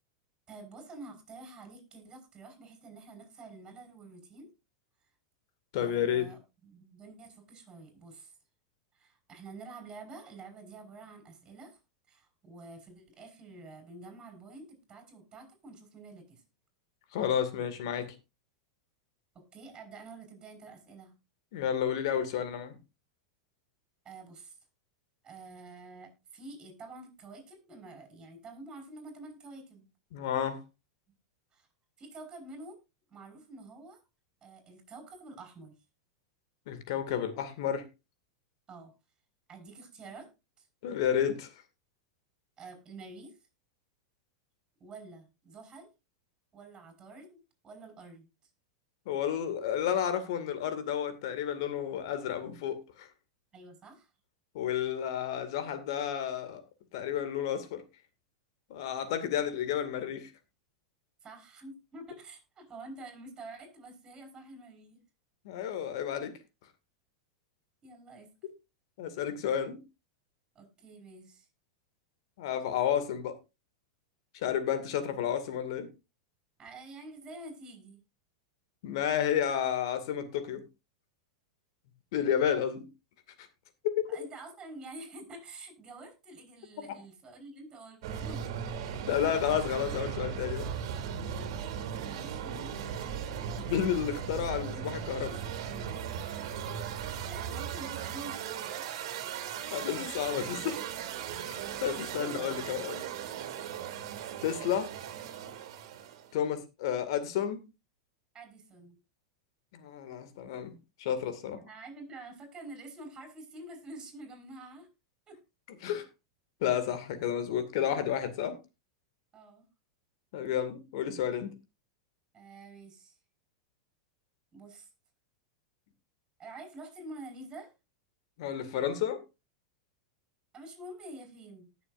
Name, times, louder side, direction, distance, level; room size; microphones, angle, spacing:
voice 1, 0.5-4.5 5.7-8.3 8.9-11.8 12.1-16.4 19.3-21.1 24.0-24.6 25.2-29.9 31.5-31.7 32.0-32.8 33.1-34.0 34.4-35.8 38.7-38.9 39.5-40.3 40.6-40.7 42.6-43.4 44.8-45.9 46.5-48.3 53.5-54.1 61.2-65.0 67.8-68.3 70.5-71.5 75.1-75.2 76.6-78.0 84.1-88.5 92.1-93.0 97.2-98.9 102.0-102.4 108.3-109.0 111.5-114.9 115.3-115.4 119.3-119.7 122.3-123.1 124.5-124.9 126.4-127.7 130.5-131.7, right 2 dB, 25° right, 5.4 m, -48 dB
voice 2, 5.7-6.3 17.1-18.1 21.5-22.8 30.1-30.6 36.7-37.9 40.8-41.5 49.1-53.1 54.5-56.6 56.9-57.8 58.7-60.3 65.4-66.4 69.0-69.8 72.4-73.3 74.3-75.9 78.8-80.6 82.1-82.9 83.4-83.5 83.8-84.2 89.1-90.7 93.6-95.4 99.7-100.8 101.8-103.0 104.4-104.9 106.3-107.7 109.7-110.7 111.0-111.6 115.8-116.1 116.6-118.6 120.3-121.5 128.4-129.2, left 9 dB, 65° left, 2.2 m, -31 dB
sound 1, 88.0-106.3, right 8 dB, 65° right, 2.5 m, -37 dB
18.5 x 6.9 x 2.6 m
hypercardioid pair, 105°, 3 cm